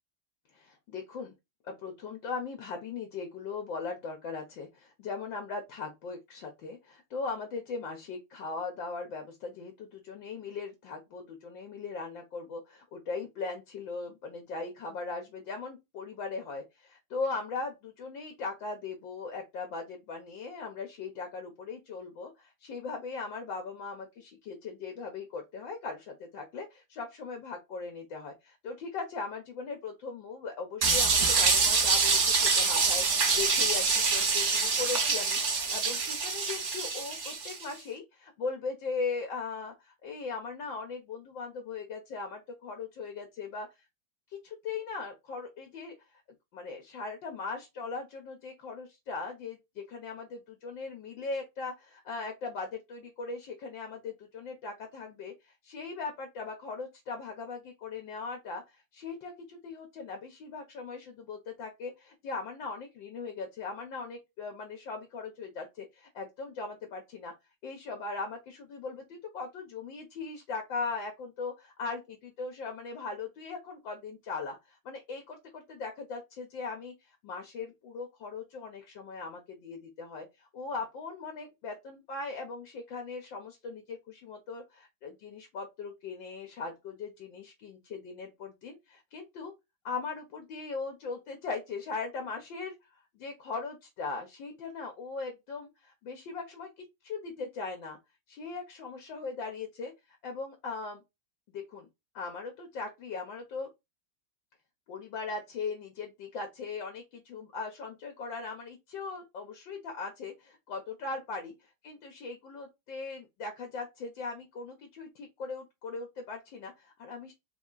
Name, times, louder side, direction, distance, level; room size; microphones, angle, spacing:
voice 1, 0.5-1.3 1.6-43.7 44.4-45.9 46.5-67.3 67.6-76.9 77.2-89.5 89.8-92.8 93.1-96.7 97.0-98.0 98.3-101.0 101.5-101.9 102.1-103.7 104.9-117.3, left 4 dB, 75° left, 1.9 m, -39 dB
sound 1, 30.8-37.7, right 4 dB, 45° right, 1.3 m, -26 dB
4.3 x 4.2 x 2.4 m
omnidirectional pair, 2.1 m